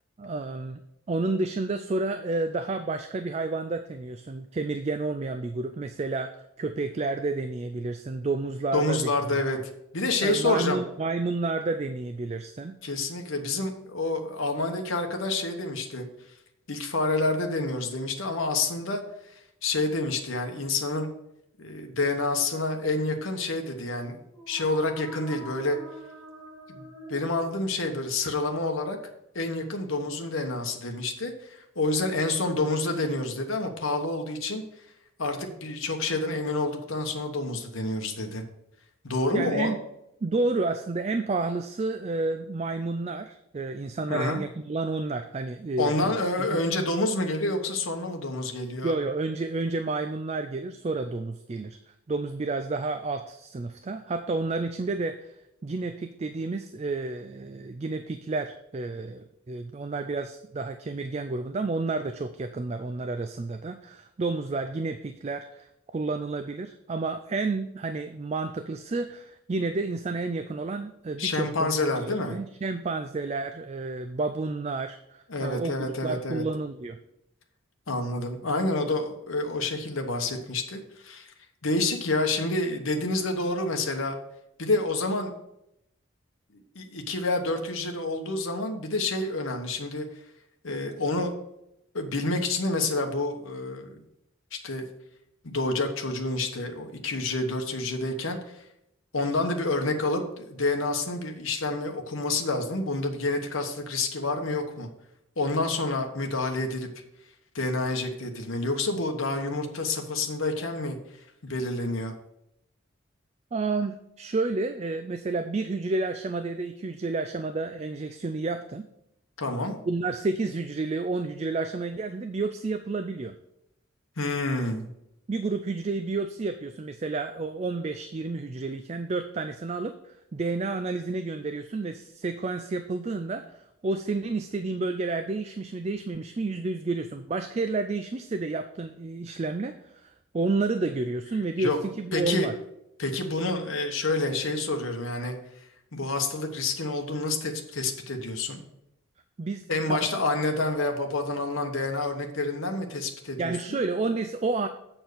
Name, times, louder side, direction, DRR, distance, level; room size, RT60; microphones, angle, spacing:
voice 1, 0.2-0.8 1.1-9.1 10.2-12.7 39.3-39.8 40.2-46.6 48.8-51.8 52.1-55.3 55.6-65.7 65.9-71.7 72.0-75.7 76.0-77.0 113.5-118.8 119.9-123.3 125.3-133.4 133.8-142.5 149.4-150.1 153.4-154.7, right 3 dB, 30° right, 9 dB, 0.3 m, -30 dB
voice 2, 8.7-9.6 9.9-10.8 12.8-16.0 16.7-19.0 19.6-21.1 21.6-24.2 24.5-25.8 26.7-29.0 29.3-34.6 35.2-38.4 39.0-39.7 44.1-44.4 45.8-48.9 71.2-72.4 75.3-76.4 77.9-81.3 81.6-84.2 84.6-85.3 86.7-90.0 90.6-91.3 91.9-94.0 94.5-94.9 95.4-98.5 99.1-104.9 105.4-106.9 107.5-111.0 111.4-112.1 119.4-119.8 124.2-124.9 141.6-141.8 142.1-142.5 143.0-145.4 145.9-148.6 149.7-153.8, left 2 dB, 85° left, 4 dB, 1.1 m, -28 dB
sound 1, 24.2-28.1, right 1 dB, 5° left, 3.0 m, -45 dB
7.7 x 4.4 x 6.8 m, 0.81 s
head